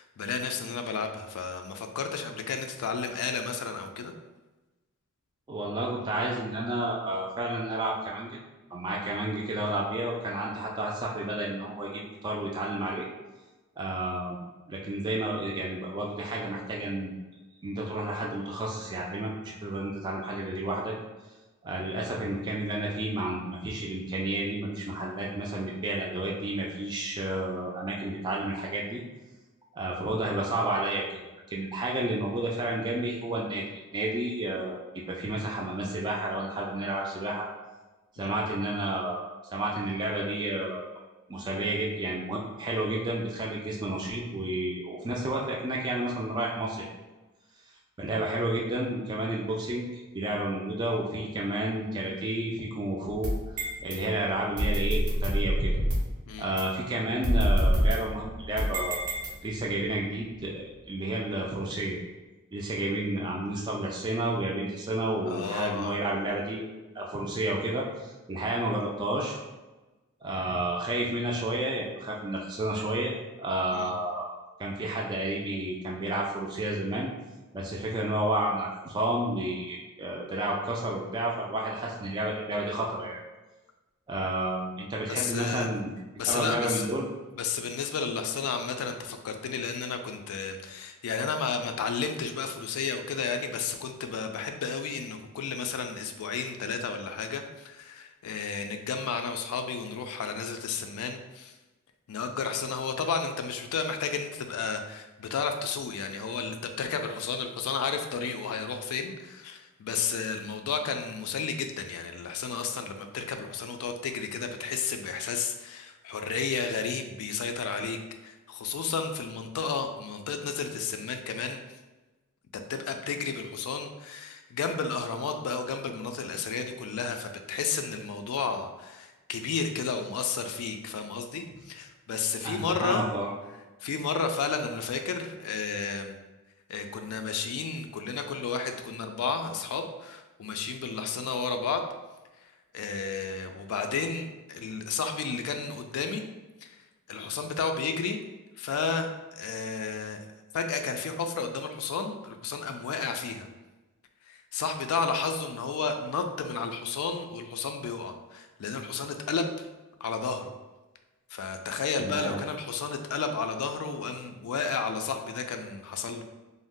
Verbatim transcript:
بالاقي نفسي ان انا بلعبها، فما فكرتش قبل كده ان انت تتعلم آلة مثلا او كده. والله كنت عايز ان انا آه، فعلا العب كمانجا. كان معايا كمانجا كده والعب بيها، وكان عندي حتى واحد صاحبي بدأ ان هو يجيب جيتار ويتعلم عليه. آه لكن زي ما يعني برضه دي حاجه محتاجه ان إن انت تروح لحد متخصص يعلمك، مش هتقدر ان انت تتعلم حاجه زي دي لوحدك. آه للاسف المكان اللي انا فيه ما عن- ما فيش الامكانيه دي، ما فيش محلات مثلا بتبيع الادوات دي، ما فيش آه اماكن بتعلم الحاجات دي. آه فالوضع هيبقى صعب عليا وكده. لكن الحاجه اللي موجوده فعلا جنبي هو النادي. النادي آه بيبقى فيه مثلا حمامات سباحه لو انا حابب ان أنا العب سباحه. مم. سمعت ان انا سمعت ان اللعبه دي آه، مسليه جدا، يعني مه- حلوه جدا، بتخلي الجسم نشيط و... وفي نفس الوقت اكنك يعني مثلا رايح مصيف وكده. فاللعبه حلوه جدا. وكمان البوكسنج دي لعبه موجوده، وفي كمان كاراتيه، في كونغ فو، اللي هي الالعاب اللي هي الايه القتاليه وكده. مم. آه في كمان آه لعبه مهم لعبه لسه جايبينها جديد، آه، اللي هي الفروسيه. لسه جايبين عاملين اسطبل حصينه وجايبين حصينه، واللي حابب ان هو اه. يلعب اللعبه دي آه، فروسيه وكده. الحقيقه ما جربتهاش. آه خايف منها شويه، يعني بخاف من الحصينه شويه. مم. آه كان في حد قريبي كان بيلعب فروسيه زمان، بس الفكره ان هو وقع من على الحصان ودراعه اتكسر وبتاع، فالواحد حاسس ان اللعبه اللعبه دي خطر يعني. آه انت بتحب بس مثلا بس تجرب لا لعبه من بس دول؟ بس بالنسبة للحصانة عامة انت فكرتني، لان انا كنت يعني انا ما ما اتعلمتش بقى فروسية وكده يعني، بس كنت ب- بحب قوي ان كل مثلا اسبوعين ثلاثة ولا حاجة آه، نتجمع انا واصحابي ونروح على نزلة السمان، نأجر حصانة. هو طبعا انت مش بتبقى محتاج ان انت تبقى بتعرف تسوق يعني، هو اللي انت بتركب الحصان، الحصان عارف طريقه هيروح فين. بس الموضوع كان مسلي جدا يعني، الحصانة اصلا لما بتركب الحصان وتقعد تجري كده بتحس باحساس حرية غريب بيسيطر عليك، خصوصا في المنطقة منطقة نزلة السمان كمان. انت بتبقى بتجري بالحصان جنب الاهرامات بقى وجنب المناطق الاثرية دي كلها، فبتحس ان الموضوع كبير كده ومؤثر فيك، فاهم قصدي؟ بس في انا مرة فاهمك اه. في مرة فعلا أنا فاكر آه، آه، كنا ماشيين كلنا، كل واحد كنا أربعة أصحاب وماشيين بالحصنة ورا بعض. آه، وبعدين ال- صاحبي اللي كان قدامي الحصان بتاعه بيجري، ف آه، فجأة كان في حفرة قدام الحصان، الحصان قام واقع فيها. صاحبي ده على حظه إن هو نط من على الحصان والحصان بيقع، لأن الحصان اتقلب على ظهره. فتخيل بقى لو كان يا الحصان اتقلب على ظهره وقام واقع على صاحبي ده كان حصل له.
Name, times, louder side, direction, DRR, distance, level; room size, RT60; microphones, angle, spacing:
voice 1, 0.0-4.1 38.2-38.3 56.3-56.5 65.3-66.0 73.7-73.9 85.1-85.7 86.2-86.9 87.4-101.5 102.1-121.6 122.5-133.0 133.8-136.2 136.7-141.8 142.7-146.2 146.6-146.8 147.1-148.2 148.6-150.2 150.5-153.5 154.3-159.7 160.0-160.5 161.3-166.2, left 5 dB, 85° left, 6 dB, 0.3 m, -32 dB
voice 2, 5.5-8.4 8.7-13.0 13.8-17.2 17.6-20.9 21.6-29.0 29.7-37.5 38.1-39.2 39.5-40.9 41.3-46.9 48.0-53.3 53.8-55.8 56.4-59.0 59.4-62.0 62.5-69.4 70.2-77.1 77.5-83.2 84.1-87.1 132.4-133.3 162.0-162.4, right 1 dB, 20° right, -2 dB, 0.3 m, -31 dB
sound 1, 53.1-53.9 54.6-56.2 56.6-56.7 57.2-59.7, equal, 80° right, 0.7 m, -26 dB
2.5 x 2.0 x 3.6 m, 1.1 s
head